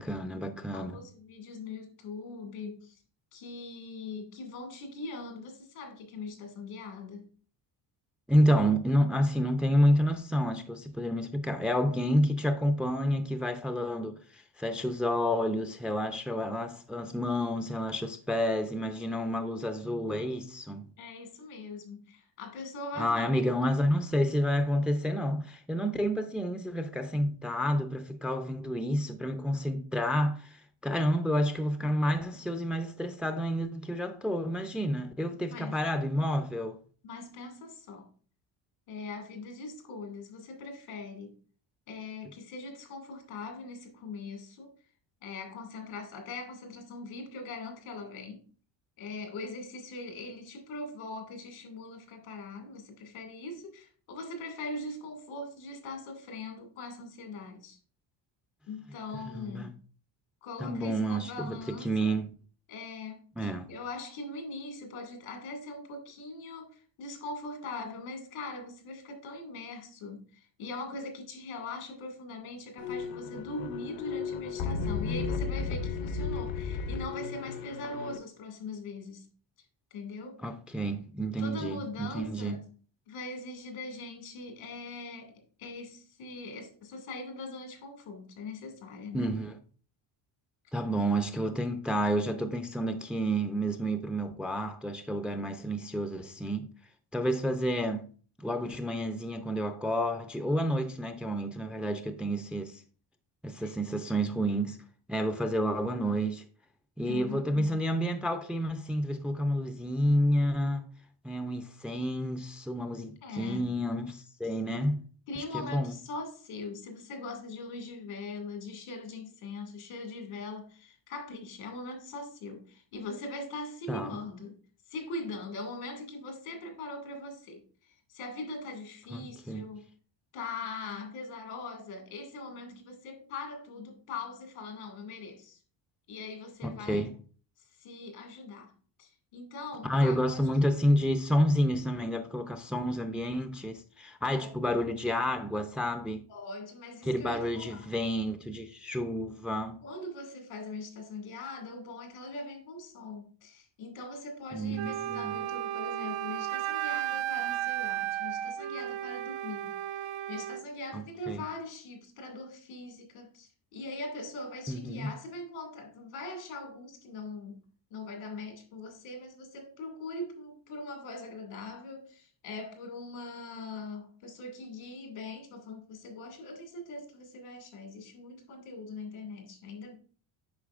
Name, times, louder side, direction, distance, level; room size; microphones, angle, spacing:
voice 1, 0.0-1.0 8.3-20.9 23.0-36.8 59.3-59.7 60.6-62.3 63.4-63.7 80.4-82.6 89.1-89.6 90.7-96.7 97.1-98.0 98.4-102.8 103.4-104.8 105.1-106.4 107.0-110.9 111.2-115.0 115.5-115.9 123.9-124.2 129.1-129.6 136.6-137.1 139.8-146.2 147.0-149.8 154.5-155.4 160.9-161.4 164.7-165.1, equal, ahead, 0.4 m, -29 dB
voice 2, 0.7-3.0 3.3-7.3 21.0-23.3 35.5-35.8 37.0-38.1 38.9-41.3 41.9-44.7 45.2-48.5 49.0-57.8 58.7-59.8 60.4-62.2 62.7-79.3 79.9-80.4 81.4-82.6 83.1-89.3 103.6-103.7 107.1-107.8 113.2-113.7 114.4-114.5 115.3-124.6 124.9-129.9 130.3-135.6 136.1-137.1 137.8-138.7 139.0-140.5 144.3-144.8 146.3-147.9 149.8-167.6 167.9-180.0, left 3 dB, 85° left, 2.4 m, -41 dB
sound 1, 72.8-78.2, left 5 dB, 70° left, 0.9 m, -34 dB
Wind instrument woodwind instrument, 154.7-160.6, right 13 dB, 65° right, 0.6 m, -34 dB
8.3 x 5.8 x 2.5 m
cardioid pair, 110°, 49 cm